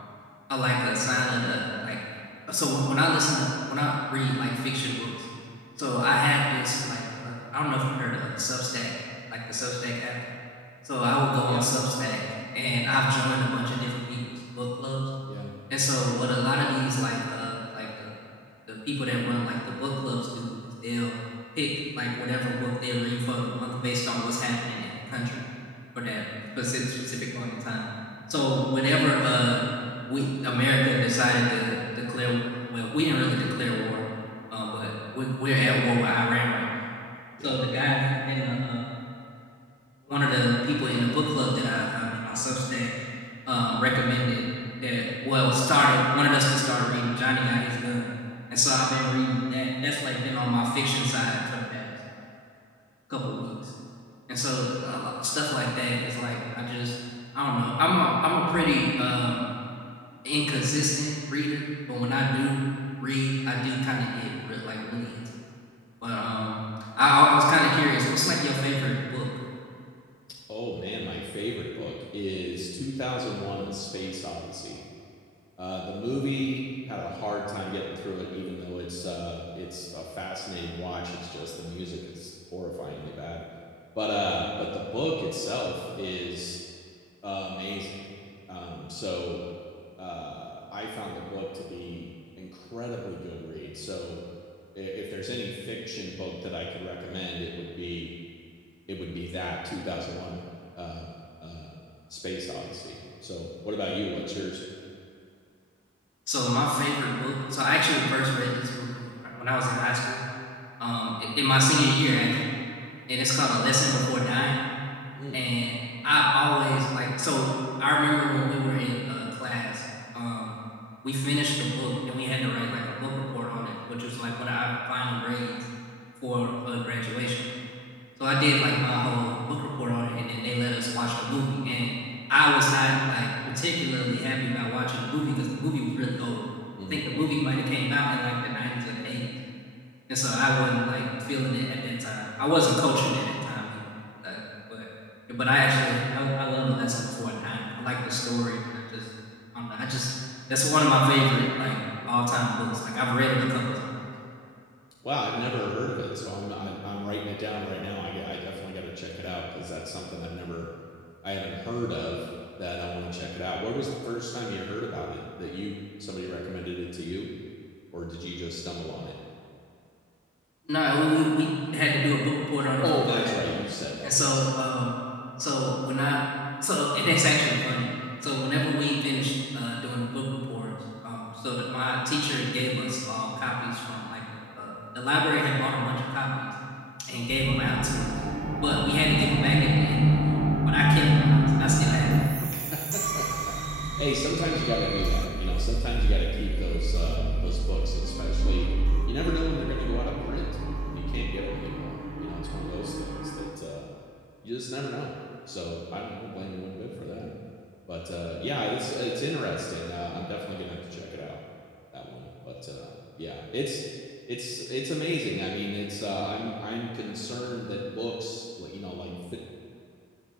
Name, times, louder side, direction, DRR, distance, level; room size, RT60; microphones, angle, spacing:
voice 1, 0.5-2.0 2.5-5.3 5.8-8.9 9.3-10.2 10.8-12.2 12.5-15.1 15.7-18.1 18.7-21.1 21.6-25.4 26.0-26.3 26.6-27.9 28.3-29.6 30.0-34.0 34.5-36.8 37.4-39.0 40.1-43.2 43.5-44.5 44.8-48.1 48.5-51.9 53.1-53.7 54.3-57.0 57.3-59.5 60.2-62.7 63.0-65.5 66.0-66.6 67.0-69.3 106.3-110.3 110.8-112.6 113.1-114.7 115.3-115.8 116.0-117.5 117.8-119.8 120.1-120.6 121.0-125.6 126.2-127.5 128.2-132.0 132.3-136.5 136.9-139.3 140.1-143.8 144.2-144.4 144.7-144.9 145.3-149.1 149.5-150.1 150.5-151.8 152.1-154.0 170.7-172.8 173.1-173.3 174.0-175.0 175.4-176.2 176.6-177.9 178.2-180.7 181.0-186.5 187.1-188.2 188.6-192.2, left 1 dB, 70° left, -6 dB, 2.2 m, -26 dB
voice 2, 15.2-15.5 37.4-37.6 70.5-74.8 75.6-83.4 84.0-86.6 87.2-88.0 88.5-89.4 90.0-94.2 94.7-98.1 98.9-100.4 100.8-101.1 101.4-101.8 102.1-104.6 115.1-115.4 136.8-137.0 155.0-160.7 161.2-167.3 167.9-169.1 172.8-174.3 190.7-190.9 192.5-193.6 194.0-198.7 199.0-200.6 200.9-203.9 204.4-205.1 205.5-207.3 207.9-211.4 211.9-213.8 214.3-219.4, left 1 dB, 20° left, -3 dB, 0.6 m, -34 dB
sound 1, 187.3-203.5, right 1 dB, 35° right, 0.5 m, -26 dB
10.0 x 3.8 x 7.3 m, 2.4 s
head